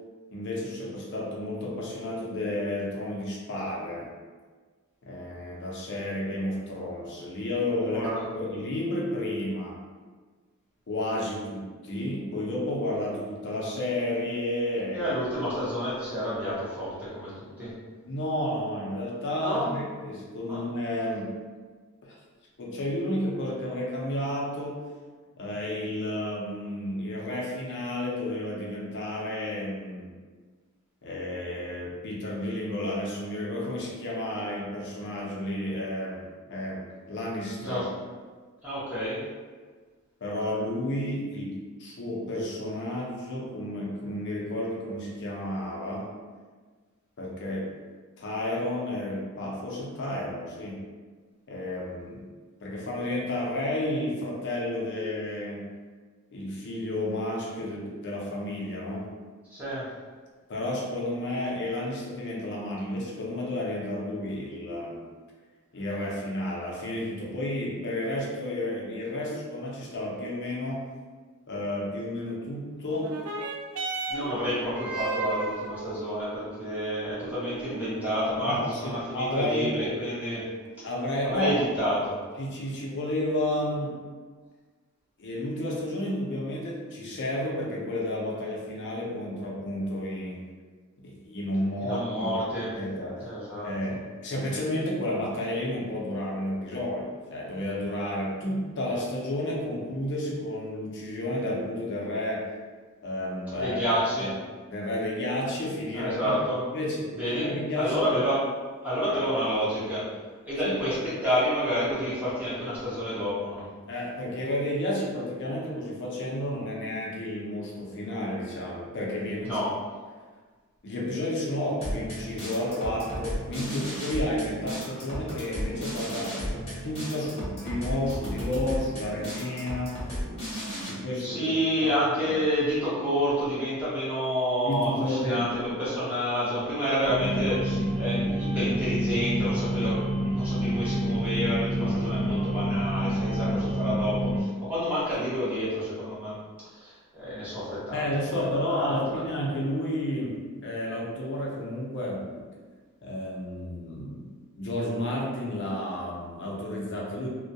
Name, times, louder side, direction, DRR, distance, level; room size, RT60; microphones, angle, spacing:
voice 1, 0.3-4.1 5.0-9.8 10.9-15.1 18.0-21.3 22.0-22.1 22.6-24.9 25.4-30.1 31.0-36.2 36.5-37.8 40.2-46.1 47.2-47.7 48.2-50.8 51.5-52.3 52.6-55.7 56.3-59.1 60.5-65.0 65.7-70.9 71.5-73.2 78.4-79.9 80.8-81.6 82.4-84.0 85.2-90.4 91.0-92.3 92.8-93.2 93.6-102.5 103.0-103.8 104.2-104.3 104.7-106.3 106.7-108.2 109.1-109.2 110.7-111.0 113.9-119.6 120.8-130.1 130.9-132.4 134.6-135.7 147.9-152.2 153.0-154.3 154.6-157.3, left 1 dB, 55° left, -3 dB, 0.5 m, -31 dB
voice 2, 7.9-8.2 14.9-17.7 19.4-19.7 20.5-20.6 37.6-37.9 38.6-39.2 59.5-59.8 74.1-80.4 81.2-82.2 91.8-92.7 93.2-93.7 103.6-104.3 105.9-106.6 107.1-107.5 107.8-108.4 108.8-110.0 110.4-113.6 119.4-119.7 130.5-130.6 131.2-146.4 146.7-148.0 148.3-149.2, equal, 5° right, -11 dB, 0.7 m, -29 dB
sound 1, 72.9-81.9 82.8-82.9, right 3 dB, 85° right, 0.4 m, -37 dB
sound 2, 121.8-130.9, equal, 25° left, 0.8 m, -34 dB
sound 3, 137.0-144.4, equal, 45° right, 1.0 m, -28 dB
2.2 x 2.1 x 2.7 m, 1.4 s
head